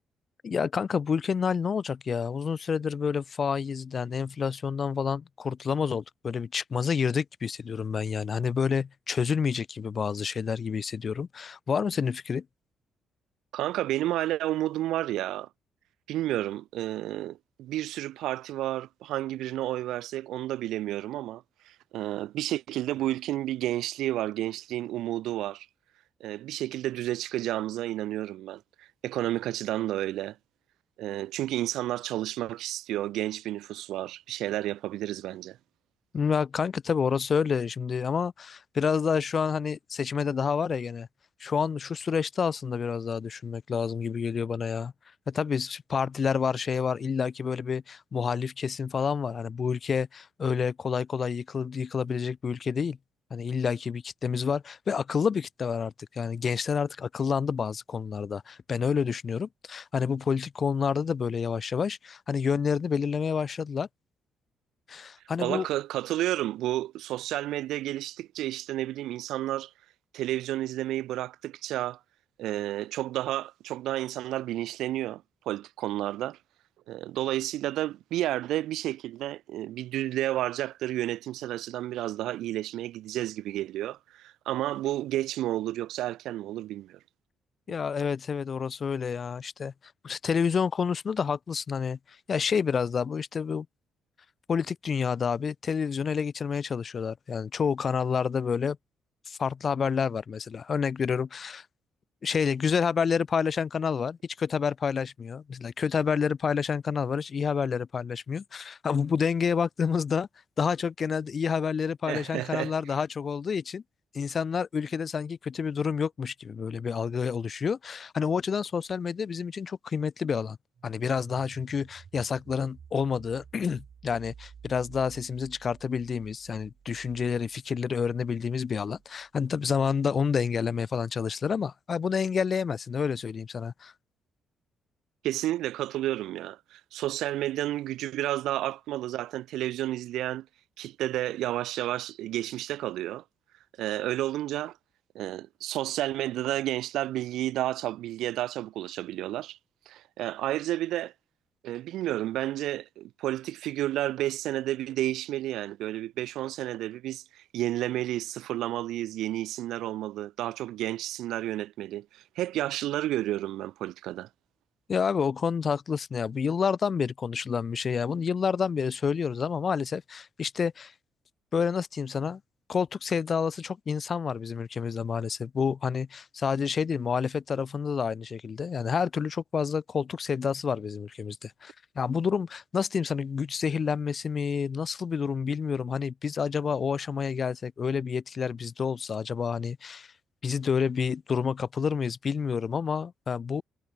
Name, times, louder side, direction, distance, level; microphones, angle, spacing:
voice 1, 0.4-12.4 36.1-41.1 41.4-44.9 45.3-53.0 53.3-63.9 64.9-65.7 87.7-89.7 90.0-92.0 92.3-93.7 94.5-98.8 99.3-101.6 102.2-110.3 110.6-113.8 114.1-120.6 120.8-133.9 164.9-170.9 171.5-172.4 172.7-190.1 190.4-193.6, left 6 dB, 45° left, 0.7 m, -29 dB
voice 2, 13.5-15.5 16.1-25.7 26.2-30.4 31.0-35.6 65.4-69.7 70.1-72.0 72.4-76.4 76.9-87.0 112.1-112.7 135.2-140.5 140.8-143.2 143.8-144.8 145.1-149.6 149.9-151.1 151.6-164.3, right 14 dB, 85° right, 0.6 m, -31 dB
sound 1, 120.8-129.5, right 7 dB, 50° right, 7.5 m, -52 dB
cardioid pair, 90°, 0 cm